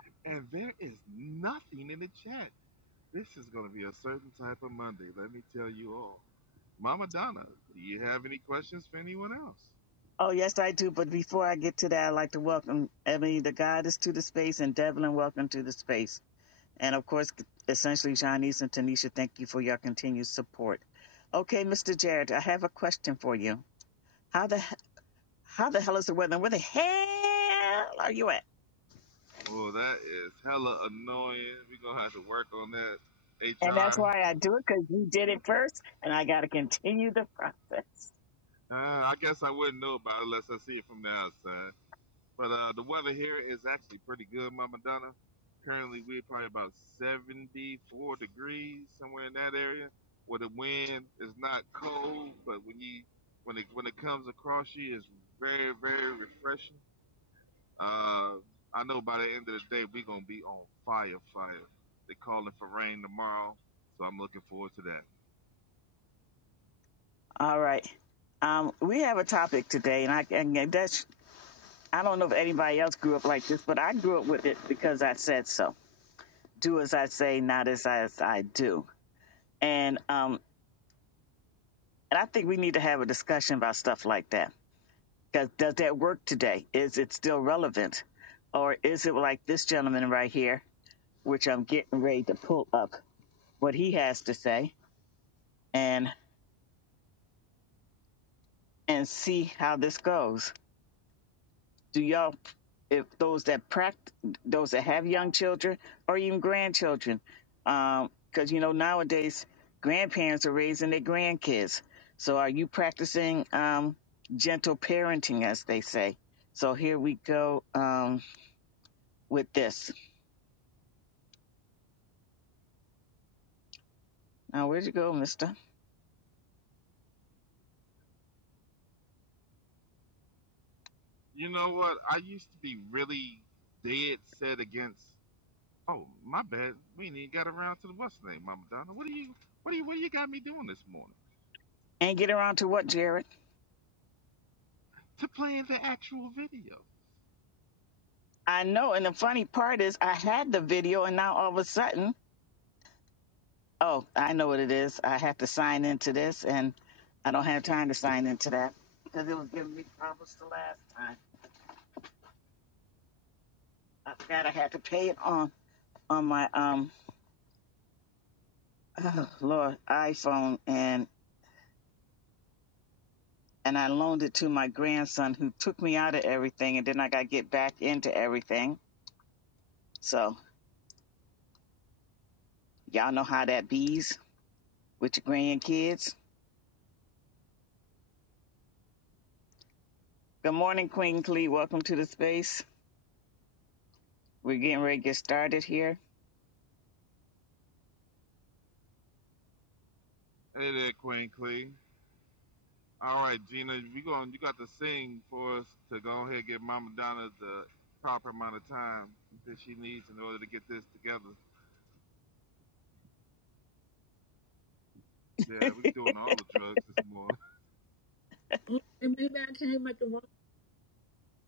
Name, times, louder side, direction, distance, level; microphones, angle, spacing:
voice 1, 0.0-2.5 3.1-6.2 6.8-9.5 29.5-33.0 33.4-34.1 35.3-35.4 38.7-41.7 42.4-45.1 45.6-46.7 47.0-49.9 50.3-53.0 53.5-56.8 57.8-58.4 58.7-61.7 62.2-63.5 64.0-65.0 131.3-133.4 133.8-134.9 135.9-139.3 139.6-141.1 144.9-146.8 200.5-201.8 203.0-205.7 205.9-207.7 208.0-209.1 209.5-211.4 215.5-216.8 217.1-217.3, right 1 dB, 20° right, 0.8 m, -36 dB
voice 2, 10.2-16.2 16.8-17.3 17.7-20.8 21.3-23.6 24.3-24.8 25.5-28.4 29.3-29.6 33.6-35.7 36.0-37.8 67.4-68.0 68.4-75.7 76.6-78.9 79.6-80.4 82.1-84.5 85.3-90.6 91.2-93.0 93.6-94.7 95.7-96.1 98.9-100.5 101.9-102.4 102.9-103.9 104.2-107.4 107.7-109.4 109.8-114.0 114.3-116.1 116.6-118.5 119.3-120.1 124.5-125.6 142.0-143.2 148.5-152.1 153.8-156.7 157.2-158.7 159.1-160.2 160.4-161.2 164.1-165.5 166.1-166.9 168.9-171.1 173.6-178.8 180.0-180.4 182.9-184.2 185.0-186.1 190.4-192.6 194.4-196.0 215.4-216.4 218.5-218.6, left 8 dB, 90° left, 1.2 m, -29 dB
voice 3, 218.7-220.3, left 1 dB, 10° left, 1.1 m, -33 dB
omnidirectional pair, 1.1 m